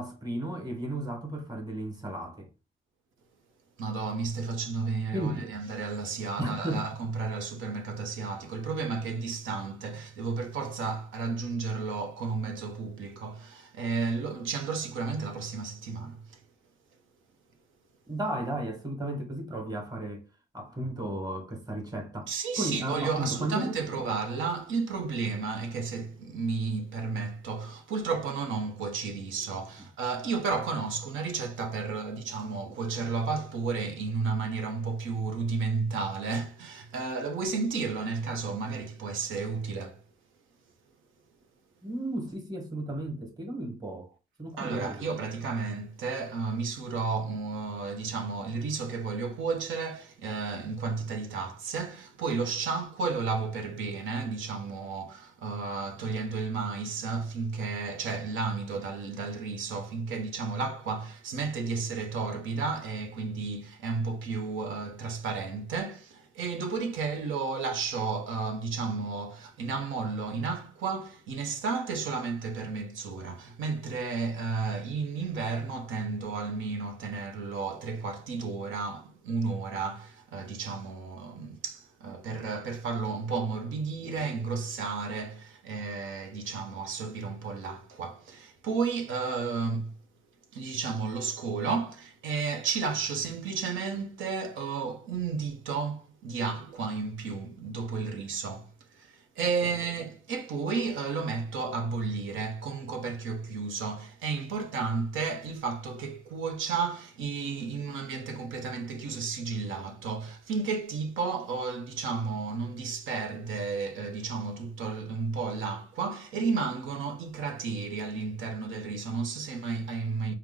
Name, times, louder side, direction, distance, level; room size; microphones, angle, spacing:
voice 1, 0.0-2.5 5.1-5.5 6.4-6.9 18.1-20.2 20.5-24.0 41.8-44.1 44.4-45.1 84.0-84.2, right 1 dB, 20° right, 1.4 m, -34 dB
voice 2, 3.8-16.4 22.3-40.0 44.6-90.0 90.5-120.3, right 4 dB, 80° right, 1.0 m, -32 dB
4.7 x 2.2 x 3.8 m
cardioid pair, 90°, 20 cm